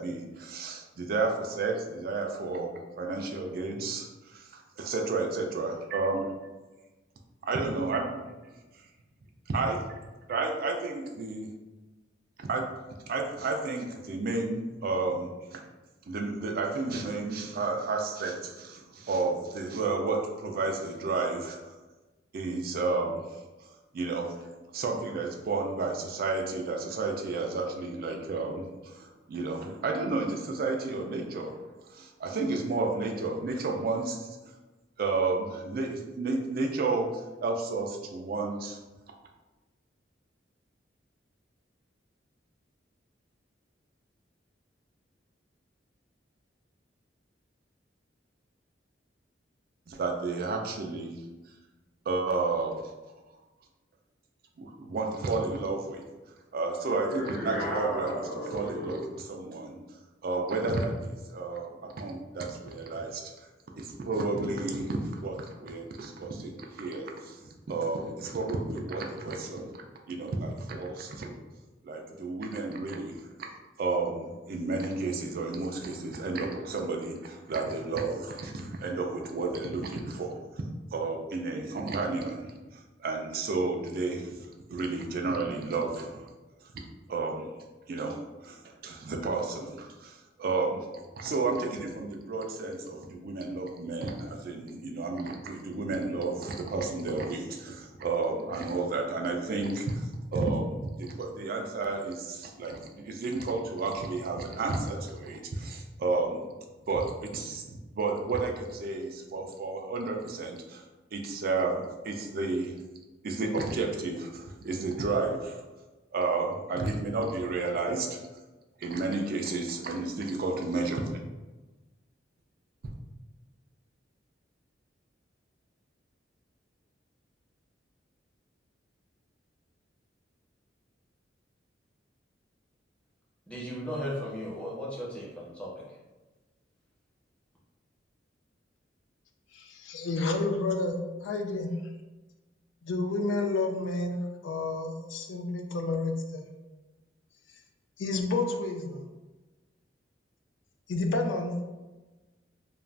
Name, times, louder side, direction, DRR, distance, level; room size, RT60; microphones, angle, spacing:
voice 1, 0.0-6.3 7.4-8.3 9.5-10.0 10.3-11.5 12.4-12.7 13.1-15.6 16.1-21.6 22.3-23.2 23.9-31.6 31.9-34.3 35.0-38.8 49.9-51.2 52.1-52.9 54.6-56.0 56.5-59.8 60.2-63.5 63.7-69.8 70.1-71.4 71.8-73.3 73.8-80.6 80.9-86.3 86.7-87.5 87.9-88.2 88.4-90.8 91.2-106.4 106.9-110.8 111.1-112.8 113.2-115.6 116.1-118.2 118.8-121.2, right 3 dB, 55° right, 2 dB, 0.4 m, -32 dB
sound 1, 56.8-59.1, equal, 55° left, 1.1 m, -34 dB
voice 2, 133.5-135.8, equal, 5° left, -5 dB, 0.6 m, -36 dB
voice 3, 139.5-141.7 142.8-146.4 148.0-149.0 150.9-151.6, left 3 dB, 80° left, 4 dB, 0.4 m, -30 dB
2.5 x 2.3 x 3.2 m, 1.1 s
head